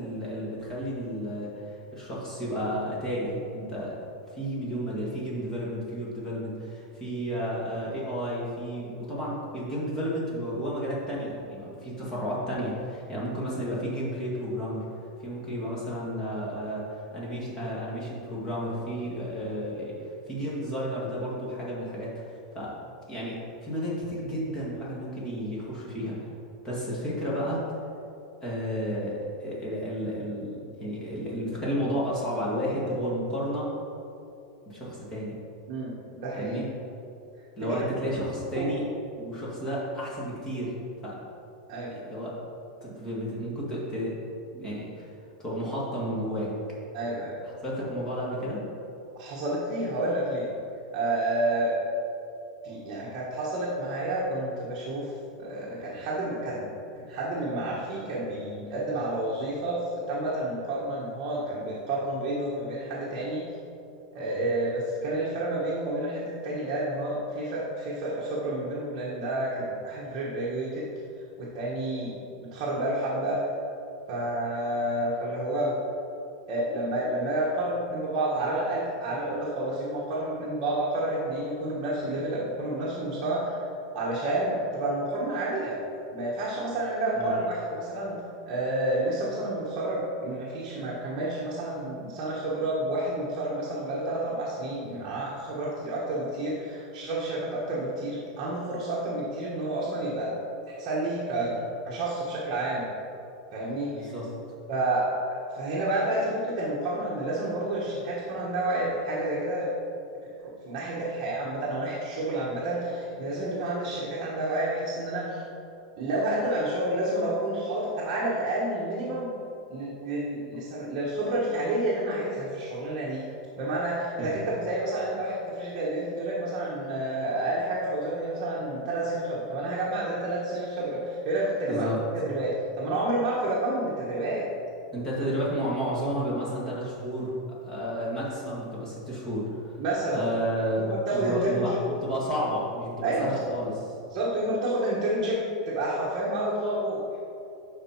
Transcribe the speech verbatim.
ال- اللي بتخلي ال- الشخص يبقى اتاجر. انت في مليون مجال، في جيم ديفلوبمنت، في ويب ديفلوبمنت، في اي اي، في وطبعا الجيم ديفلوبمنت بيبقى جواه مجالات تانية، يعني في تفرعات تانية. يعني ممكن مثلا يبقى في جيم بلاي بروجرامر، في ممكن يبقى مثلا انيميشن انيميشن بروجرامر، في آه، في جيم ديزاينر، ده برضه حاجه من الحاجات. ف يعني في مجال كتير جدا الواحد ممكن يخش فيها. بس الفكره بقى آه، ال- ال- يعني اللي بتخلي الموضوع اصعب على الواحد هو المقارنه بشخص تاني. امم ده حقيقي. فاهمني؟ اللي هو انت فكره تلاقي شخص تاني والشخص ده احسن بكتير. ف ايوه اللي هو ت- بت- ممكن ت- ت- يعني تبقى محطة من جواك. ايوه ايوه. حصلت لك الموضوع ده قبل كده؟ حصلت لي، هقول لك ليه. آه في يعني كانت حصلت معايا، كنت بشوف آه كان حد م- كان كان حد من معارفي كان بيقدم على وظيفة، فتمت المقارنة ان هو كانوا بيقارنوا بينه وما بين حد تاني. آه، بس كان الفرق ما بينه وما بين الحد التاني ده ان هو في فرق في فرق خبرة ما بينهم، لان ده كان واحد فريش جراجويتد والتاني متخرج بقاله حبة. ف... فاللي هو آه، لما لما اجي اقارن اتنين ببعض، على الاقل على الاقل خالص يوم ما اقارن اتنين ببعض اقارن اتنين يكونوا بنفس الليفل او يكونوا بنفس المستوى، علشان تبقى المقارنة عادلة. ما ينفعش مثلا اجي اقارن امم. واحد مثلا آه لسه مثلا متخرج، ما فيش ما كملش مثلا سنة خبرة، بواحد متخرج مثلا بقاله تلاتة اربعة سنين معاه خبرة كتير اكتر بكتير، اشتغل في شركات اكتر بكتير، عنده فرص اكتر بكتير ان هو اصلا يبقى احسن لي ك... كشخص بشكل عام. فاهمني؟ بالظبط. ف... فهنا بقى تأتي نقطة المقارنة، إن لازم برضو الشركات يكون عندها وعي بحاجة زي كده. في ناحية الحياة عامة أو ناحية الشغل عامة، إن لازم تكون عند الشركات عندها وعي، بحيث إن أنا لو هقدم على شغل لازم أكون حاطط على الأقل المينيمم لل- لل- لسن- للخبرة الفعلية اللي أنا عايزها في الشغلانة دي. بمعنى إنك أنت بتلاقي مثلا أنت واحد كفريش جراديويت يقول لك مثلا آه، أقل حاجة في الوظيفة دي مثلا ثلاث سنين خبرة. طب أنا هجمع ازاي ثلاث سنين خبرة؟ يقول لك التدريبات بالظبط. التدريبات. طب ما أنا عمري ما أعرف أجمعهم بالتدريبات. انت تدريبك مع معظمها بيبقى مثلا ثلاث شهور، آه ماكسيمم بتبقى ست شهور. مثلا يوم ما آه بتاخد انترنشيب. وبتبقى وبتبقى صعبة، مش بتبقى ايوه سهلة خالص. بالظبط، يوم ما بتاخد انترنشيب تبقى حرفيا بقى بتطلع روح.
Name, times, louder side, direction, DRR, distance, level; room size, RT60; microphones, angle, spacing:
voice 1, 0.0-4.0 4.3-14.9 15.2-16.9 17.1-19.9 20.3-22.3 22.5-22.7 23.1-26.2 26.6-27.6 28.4-33.7 34.6-35.3 36.3-36.7 37.6-38.8 39.2-40.7 41.0-41.2 41.9-42.3 42.8-44.2 44.5-45.0 45.4-46.5 47.6-48.6 87.2-87.3 103.9-104.3 124.2-124.3 131.7-132.0 134.9-137.3 137.7-139.5 140.1-143.7, equal, 15° left, -6 dB, 1.7 m, -32 dB
voice 2, 35.7-36.6 37.6-37.7 38.5-38.7 41.7-41.9 46.9-47.3 49.1-50.5 50.9-51.8 52.6-56.7 57.0-63.5 64.1-70.8 71.4-73.4 74.1-75.8 76.5-83.7 83.9-85.8 86.1-100.3 100.8-101.6 101.9-102.9 103.5-104.1 104.7-109.7 110.4-115.4 116.0-119.3 119.7-123.3 123.6-134.4 139.8-140.3 140.8-141.8 143.0-143.3 144.1-147.0, right 1 dB, 30° right, -6 dB, 1.3 m, -30 dB
11.5 x 4.2 x 4.5 m, 2.7 s
supercardioid pair, 175°, 4 cm